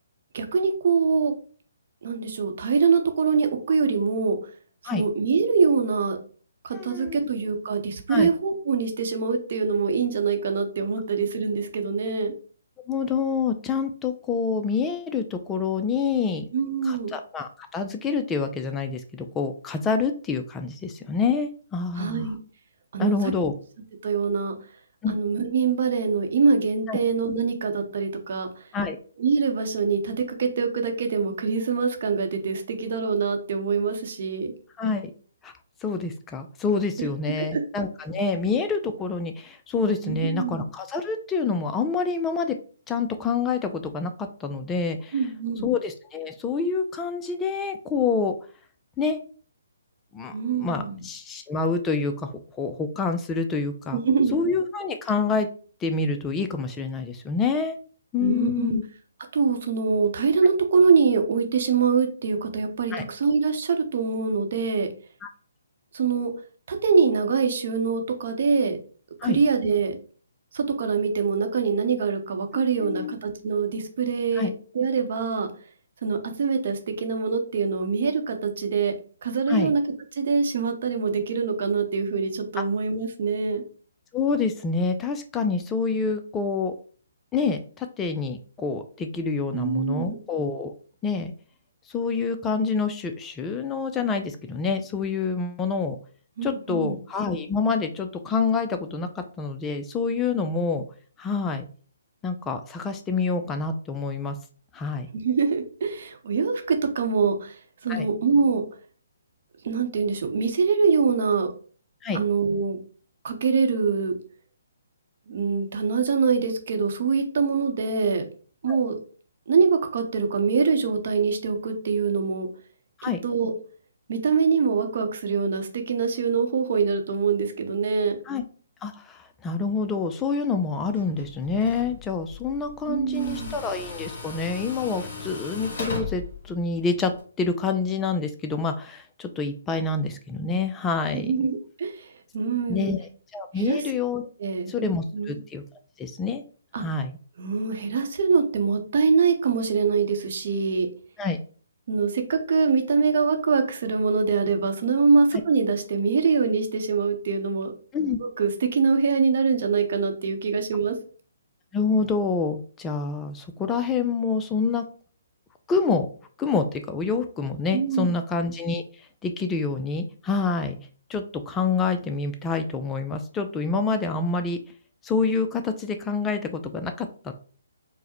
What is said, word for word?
逆にこう、なんでしょう、平らなところに置くよりも、そはい。の見えるような片付けというか、ディスプはい。レイ方向にしてしまうっていうのもいいんじゃないかなって思ったりするんですけどね。ほど、ちゃんとこう見えるところに、うかたん。ま、片付けるっていうわけじゃないですけど、こう飾るっていう感じですよね。あはい。ああ、なるのさっきおっほど。しゃってたような、うん。あのムーミンバレーの今限はい。定の何かだったりとか、はい。見える場所に立てかけておくだけでもクリスマス感が出て素敵だろうなって思いますし。はい。あ、そうですか。そうですよね。なんかね、見えるところにそうですうね、だからん。飾るっていうのもあんまり今までちゃんと考えたことがなかったので、うんうん。そうですね、そういう感じでこう、ね、ううん、ま、ん。しまうというか、ほほ保管するというか、そういう風に考えてみるといいかもしれないですよね。ううん。ん。あとその平らはい。なところに置いてしまうっていう方やっぱりはい。たくさんいらっしゃると思うので、はい。その縦に長い収納とかで、はい。クリアで外から見ても中に何があるか分かるような形のディスプレはい。イであれば、その集めた素敵なものっていうのを見える形で、飾るはい。ような形でしまったりもできるのかなっていう風にちょっとあ思いますね。そうですね、確かにそういうこう、ね、縦にこうできるよううなもの、ん。こう、ね、そういう感じのしゅ収納じゃないですけどね、そういうものをうちょっんうん。とはい、今までちょっと考えたことなかったので、そういうのも、はい、なんか探してみようかなって思います。はい。お洋服とかも、そのはい。もう、何て言うんでしょう、見せれるようなあはい。のかけれる、うん、棚じゃないですけど、そういったもので、はい。もう何がかかってるか見える状態にしておくっていうのも、きはい。っと見た目にもワクワクするような素敵な収納方法になると思うんですけどね。はい。あ、なるほど、そういうのもあるんですね。じゃあ、そんなう感じにしたん。らいいんですかね。今は普通にクローゼットに入れちゃってる感じなんですけど、ま、ちょっといっぱいなんですけどね、はい。うん。ね、じゃあ見減らすえるようってそれもするっうん。ていう感じですね。あ、はい。うん、減らすのってもったいないかもしれないですし、はい。あのせっかく見た目がワクワクするものであれば、そのままはい。外に出して見えるようにしてしまうっていうのも、うん。すごく素敵なお部屋になるんじゃないかなっていう気がしあ、ます。なるほど。じゃあ、そこら辺もそんな服も服もっていうか、お洋服もね、そんうん。な感じにできるように、はい、ちょっと考えてみたいと思います。ちょっと今まであんまりそういう形で考えたことがなかった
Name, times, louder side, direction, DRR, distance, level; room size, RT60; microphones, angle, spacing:
voice 1, 0.3-1.3 2.0-4.4 4.9-6.2 6.6-12.3 16.5-17.1 22.0-22.4 22.9-23.2 24.0-24.5 25.1-28.5 29.2-34.5 37.0-37.1 37.4-37.6 40.0-40.7 45.1-45.7 50.3-51.0 53.9-54.3 58.2-58.8 59.3-64.9 65.9-66.3 66.7-68.8 69.2-70.0 70.5-74.5 74.7-75.5 76.0-78.9 79.2-79.8 80.2-83.6 89.5-90.2 96.4-97.0 105.1-108.6 109.6-111.5 112.1-112.8 113.2-114.1 115.3-118.2 118.6-118.9 119.5-122.5 123.2-123.5 124.1-128.2 132.9-133.5 141.1-142.9 143.6-143.8 144.4-144.7 145.1-145.4 146.7-146.8 147.4-150.9 151.9-157.7 158.2-160.9 167.7-168.1, right 5 dB, 55° right, 5 dB, 0.7 m, -24 dB
voice 2, 6.7-7.3 8.1-8.3 12.9-16.5 16.8-22.3 23.0-23.5 25.0-25.2 26.9-27.0 28.7-29.0 34.8-35.1 35.4-35.5 35.8-42.6 42.9-45.2 45.6-48.3 49.0-49.2 50.1-54.0 54.3-55.5 55.8-57.8 58.1-58.8 62.9-63.0 65.2-65.3 69.2-69.4 72.5-73.1 74.3-74.5 79.5-79.7 82.6-82.7 84.1-86.7 87.3-90.7 91.0-91.3 91.9-96.0 96.4-100.8 101.2-101.7 102.2-104.4 104.7-105.1 107.9-108.1 112.0-112.2 118.7-118.8 123.0-123.2 128.3-128.4 128.8-141.3 142.7-144.3 144.7-145.6 146.0-146.4 146.7-147.2 151.2-151.4 155.3-155.4 157.9-158.2 161.7-164.9 165.7-166.1 166.4-170.8 171.1-174.6 175.0-177.3, left 4 dB, 15° left, 7 dB, 0.3 m, -27 dB
Tools, 130.9-137.2, left 4 dB, 55° left, 1.3 m, -37 dB
4.6 x 2.0 x 2.9 m, 0.41 s
figure-of-eight pair, 140°, 0 cm